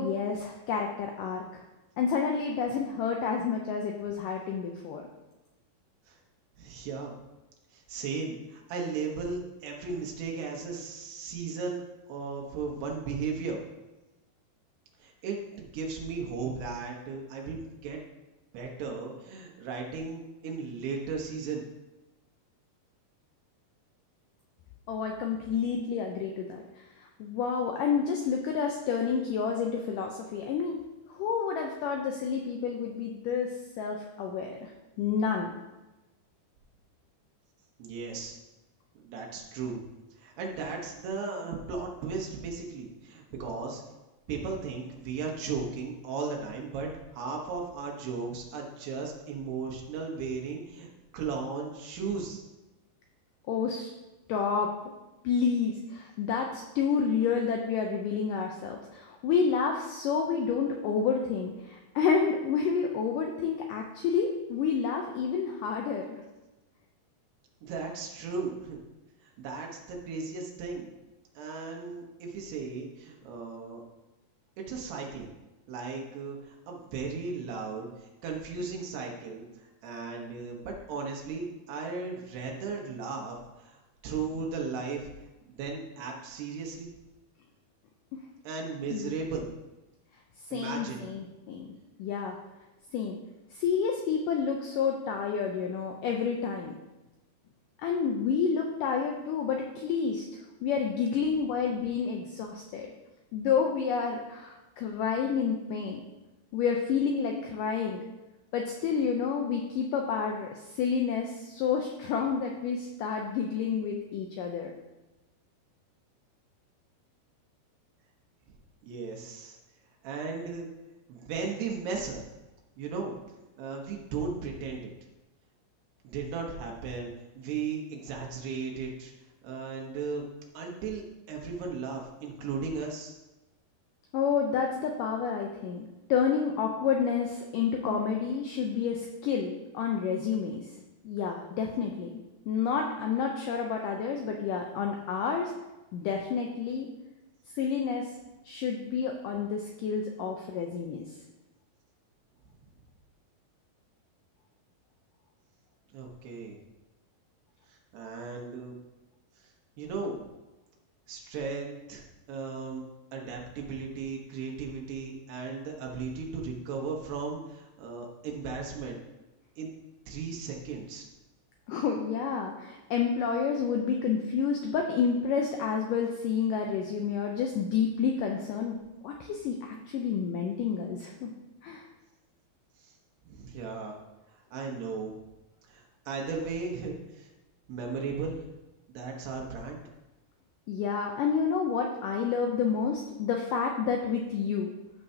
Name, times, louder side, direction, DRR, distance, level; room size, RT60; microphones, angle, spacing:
voice 1, 0.0-1.6 2.0-5.1 24.9-30.8 31.1-34.7 35.0-35.5 53.5-53.9 54.3-54.7 55.2-66.2 88.1-88.2 88.9-89.1 90.5-91.7 92.0-92.4 92.9-93.2 93.5-96.8 97.8-100.3 100.6-102.9 103.3-106.0 106.5-108.0 108.5-114.7 134.1-135.9 136.1-140.7 141.0-142.1 142.5-145.5 145.9-146.9 147.5-148.1 148.4-151.1 171.7-178.8 179.0-181.3 181.6-181.9 190.7-194.7, left 6 dB, 85° left, 2 dB, 1.9 m, -29 dB
voice 2, 6.6-7.2 7.7-11.8 12.1-13.6 15.0-18.0 18.5-21.6 37.8-38.4 39.0-39.8 40.2-43.8 44.3-52.4 67.6-68.8 69.2-70.9 71.4-73.8 74.7-75.3 75.7-85.1 85.4-86.9 88.4-89.5 90.5-91.0 118.8-119.6 120.0-120.7 121.1-122.2 122.8-123.2 123.6-124.9 126.0-129.1 129.4-130.3 130.5-133.1 155.9-156.6 157.7-158.7 159.8-160.2 161.1-162.8 163.1-169.0 169.6-169.7 170.1-171.1 182.8-182.9 183.3-184.0 184.3-185.1 185.7-187.3 187.7-188.5 188.9-189.9, right 4 dB, 85° right, 0 dB, 3.3 m, -36 dB
14.5 x 5.6 x 2.8 m, 1.1 s
omnidirectional pair, 4.6 m